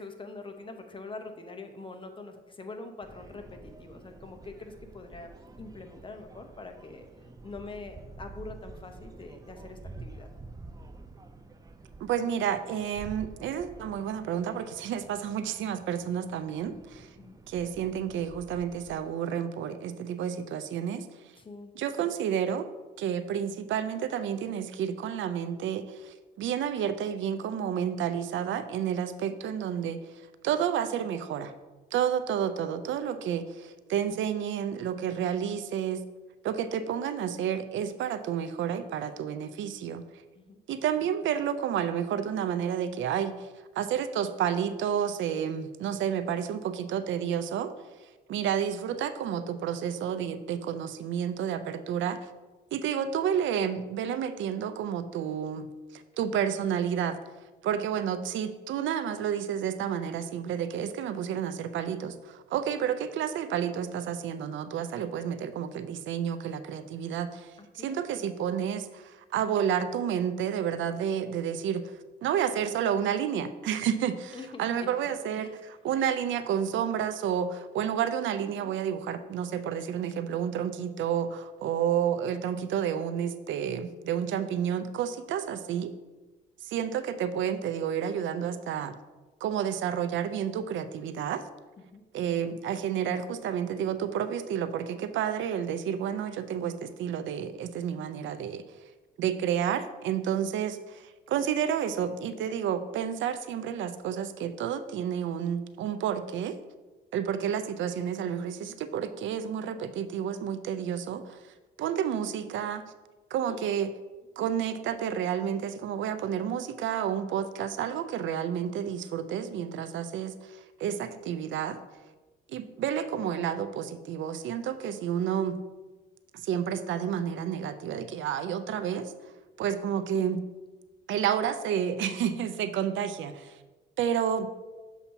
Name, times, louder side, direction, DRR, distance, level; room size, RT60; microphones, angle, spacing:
voice 1, 0.0-5.3 5.6-7.1 7.4-10.3 17.2-17.4 21.4-21.7 29.2-29.4 40.3-40.6 58.1-58.3 67.6-68.0 74.3-75.1 75.4-75.7 78.4-78.7 91.9-92.0 113.5-113.6 114.4-114.5 130.1-130.3, left 3 dB, 25° left, 6 dB, 0.8 m, -44 dB
sound 1, 3.0-19.0, right 3 dB, 20° right, 0.5 m, -49 dB
voice 2, 12.0-17.1 17.5-21.1 21.8-22.7 23.0-30.0 30.4-31.5 31.9-36.0 36.4-40.0 40.7-43.4 43.8-47.7 48.3-52.2 52.7-57.2 57.6-67.5 67.8-71.8 72.2-85.9 86.6-88.9 89.4-91.4 92.1-98.6 99.2-106.6 107.1-111.4 111.8-112.8 113.3-113.9 114.4-121.8 122.5-125.6 126.4-129.1 129.6-130.4 131.1-133.5 134.0-134.5, right 8 dB, 75° right, 11 dB, 0.5 m, -30 dB
7.0 x 2.8 x 5.5 m, 1.2 s
cardioid pair, 90°, 20 cm